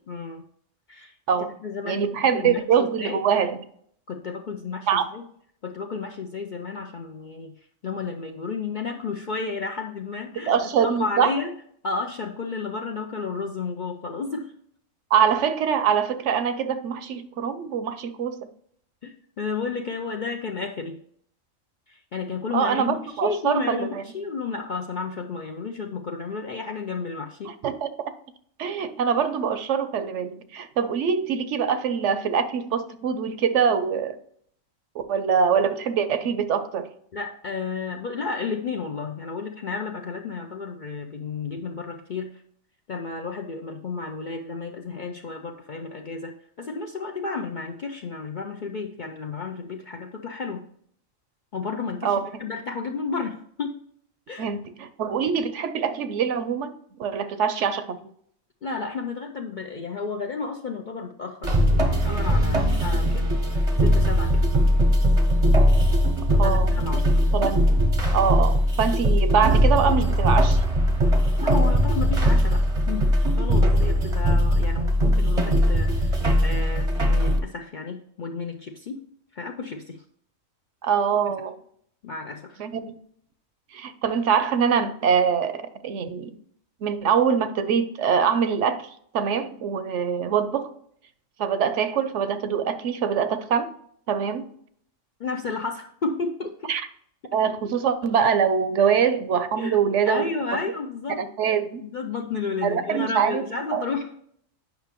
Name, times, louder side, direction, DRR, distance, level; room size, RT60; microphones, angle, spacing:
voice 1, 0.1-0.4 0.9-1.2 1.6-2.1 2.3-3.2 4.1-5.2 5.6-7.5 7.8-11.5 11.8-14.5 19.0-21.0 21.9-27.5 37.1-42.4 42.9-50.7 51.5-53.8 54.3-54.5 58.6-64.5 66.3-67.3 71.4-79.0 79.3-80.0 82.0-82.7 95.2-96.7 98.8-98.9 99.6-99.8 100.0-101.2 101.8-104.1, left 4 dB, 55° left, 3 dB, 0.5 m, -32 dB
voice 2, 1.9-3.6 4.9-5.0 10.5-11.4 15.1-18.5 22.5-24.0 27.6-27.9 28.6-34.2 34.9-36.9 52.0-52.2 54.4-56.7 57.0-58.0 66.4-66.7 67.3-67.6 68.1-70.6 80.8-81.6 82.6-82.9 83.7-86.4 86.8-90.7 91.4-93.7 94.1-94.5 96.7-96.8 97.3-100.3 101.2-101.9 102.6-103.4 103.7-103.8, right 7 dB, 70° right, 11 dB, 0.9 m, -24 dB
sound 1, 61.4-77.4, equal, 30° right, 0.7 m, -20 dB
8.8 x 5.6 x 2.9 m, 0.64 s
omnidirectional pair, 1.4 m